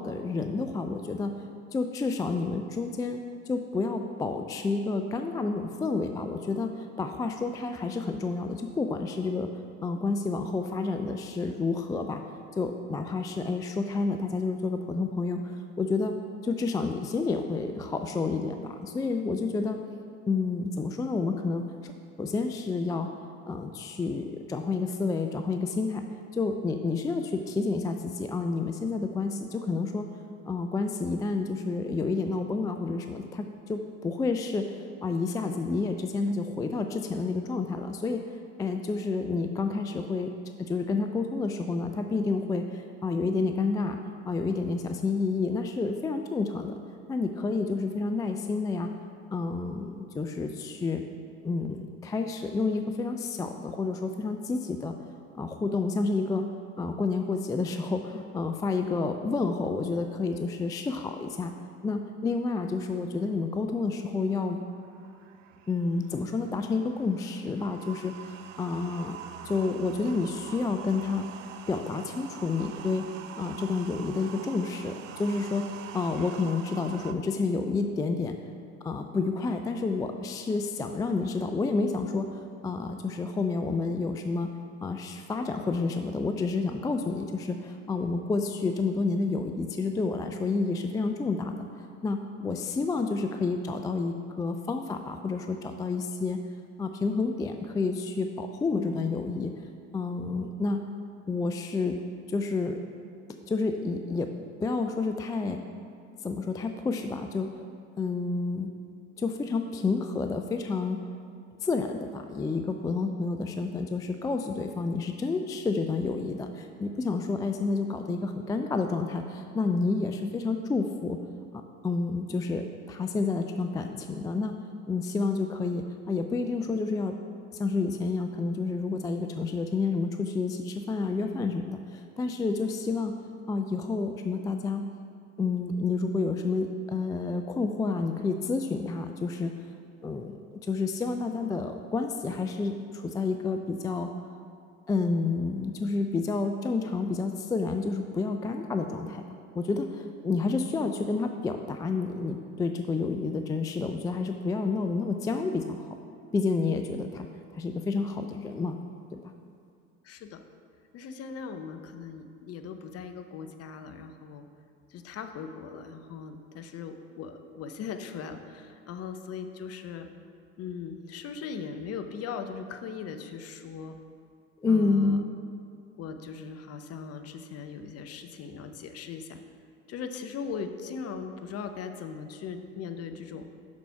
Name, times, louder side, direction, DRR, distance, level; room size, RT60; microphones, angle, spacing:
voice 1, 0.0-1.3 1.7-9.5 9.8-12.2 12.5-16.2 16.4-19.8 20.3-21.9 22.2-23.1 23.5-26.0 26.3-30.1 30.5-40.3 40.6-44.0 44.2-46.7 47.1-48.9 49.3-51.0 51.4-54.9 55.3-56.5 56.8-61.5 61.8-64.6 65.7-69.2 69.4-71.3 71.7-73.1 73.4-78.3 78.8-84.5 84.8-91.7 92.0-96.4 96.8-99.5 99.9-100.8 101.3-102.0 102.3-102.8 103.5-104.3 104.6-105.6 106.2-107.5 108.0-108.7 109.2-111.0 111.6-121.2 121.5-124.6 124.9-127.1 127.6-133.1 133.5-134.8 135.4-139.7 140.0-144.1 144.9-155.9 156.3-157.3 157.5-158.8 159.1-159.2 174.6-175.2, left 4 dB, 10° left, 6 dB, 0.3 m, -29 dB
sound 1, 64.3-77.1, right 9 dB, 80° right, 0.5 m, -45 dB
voice 2, 160.0-160.4 160.9-164.5 164.9-170.1 170.6-174.0 174.7-175.2 176.0-179.4 179.9-183.5, left 6 dB, 40° left, 7 dB, 0.8 m, -39 dB
7.0 x 6.1 x 5.7 m, 2.3 s
hypercardioid pair, 70°, 37 cm